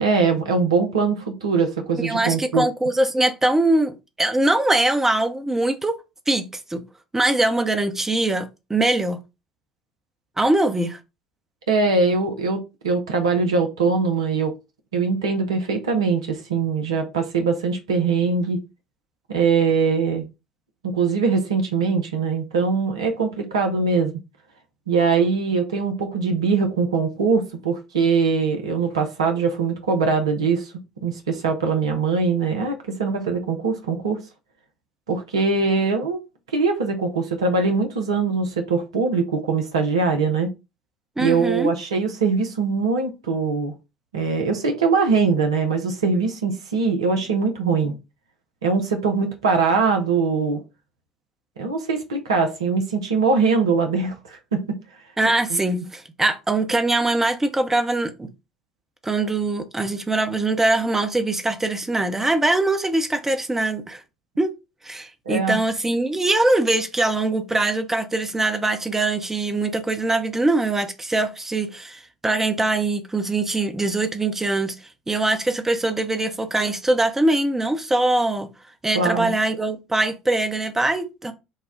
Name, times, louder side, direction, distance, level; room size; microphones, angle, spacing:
voice 1, 0.0-2.6 11.7-14.5 14.9-18.6 19.3-20.3 20.9-24.1 24.9-30.7 31.0-34.2 35.1-36.2 36.5-40.5 41.2-43.7 44.1-48.0 48.6-50.6 51.6-54.6 55.5-55.6 65.3-65.6 78.9-79.3, right 4 dB, 75° right, 0.8 m, -22 dB
voice 2, 2.0-5.9 6.3-6.8 7.1-9.2 10.4-11.0 41.2-41.7 55.2-58.3 59.0-64.0 64.4-64.5 64.8-74.8 75.1-78.5 78.8-81.3, right 2 dB, 10° right, 0.8 m, -22 dB
6.5 x 2.3 x 3.5 m
figure-of-eight pair, 60°, 3 cm